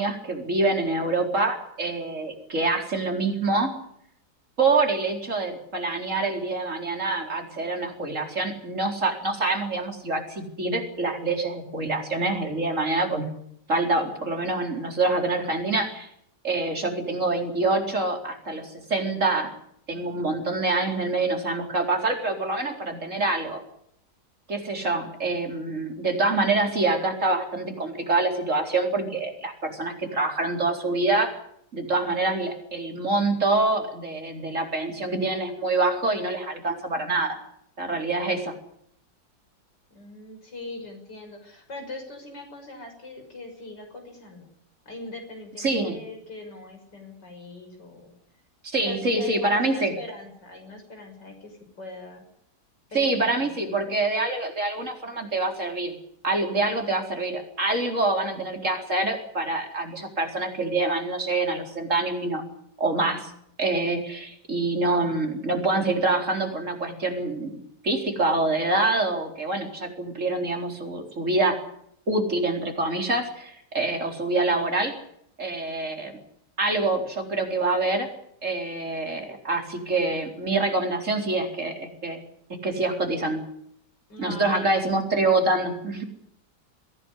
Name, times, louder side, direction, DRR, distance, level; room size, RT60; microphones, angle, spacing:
voice 1, 0.0-3.7 4.6-13.3 13.7-16.1 16.4-19.5 19.9-23.6 24.5-31.4 31.7-37.4 37.8-38.5 45.6-46.0 48.6-49.9 52.9-56.0 56.2-62.4 62.8-63.3 63.6-67.6 67.8-71.6 72.1-75.0 75.4-76.2 76.6-78.1 78.4-82.2 82.5-83.4 84.2-86.0, right 2 dB, 45° right, 3 dB, 4.5 m, -26 dB
voice 2, 24.8-25.1 39.9-44.5 44.8-48.1 48.8-52.2 52.9-53.9 84.1-85.0, left 2 dB, 85° left, 4 dB, 6.7 m, -41 dB
22.5 x 16.5 x 10.0 m, 0.73 s
omnidirectional pair, 1.8 m